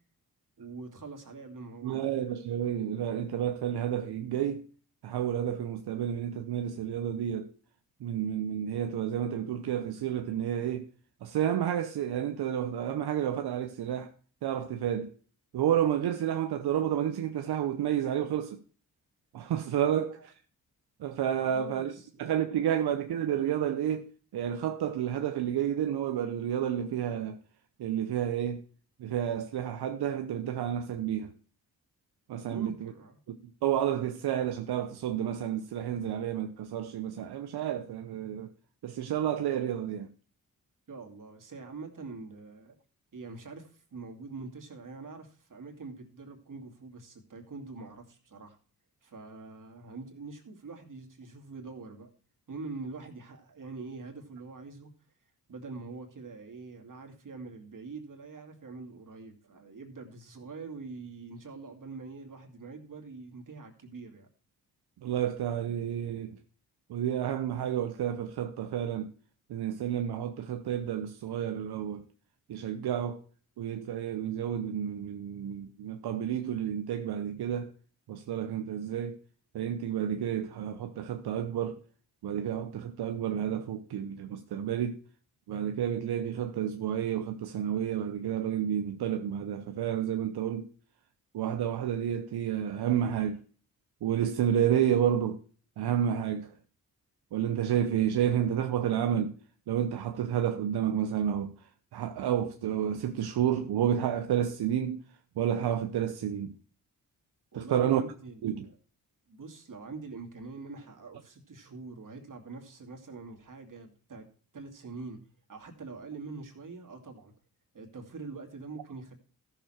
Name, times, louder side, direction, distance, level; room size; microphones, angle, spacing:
voice 1, 0.6-2.2 20.0-20.3 21.4-22.6 32.5-33.2 40.9-42.8 43.1-48.6 49.0-52.1 52.5-54.9 55.5-64.3 107.5-108.8 109.3-114.2 114.5-115.2 115.5-117.3 117.7-119.1, right 3 dB, 55° right, 2.5 m, -44 dB
voice 2, 1.8-4.7 5.0-7.5 8.0-10.9 11.2-14.1 14.4-15.1 15.5-18.6 19.3-20.3 21.0-21.9 22.2-27.4 27.8-28.6 29.0-31.3 32.3-32.9 33.3-38.5 38.8-40.1 65.0-66.4 66.9-69.1 69.5-72.0 72.5-73.2 73.6-77.7 78.1-79.2 79.5-81.8 82.2-85.0 85.5-90.7 91.3-93.4 94.0-95.4 95.8-96.5 97.3-99.3 99.7-101.5 101.9-105.0 105.4-106.5 107.6-108.0 108.4-108.7, right 10 dB, 85° right, 0.8 m, -30 dB
14.0 x 6.9 x 4.4 m
cardioid pair, 60°, 38 cm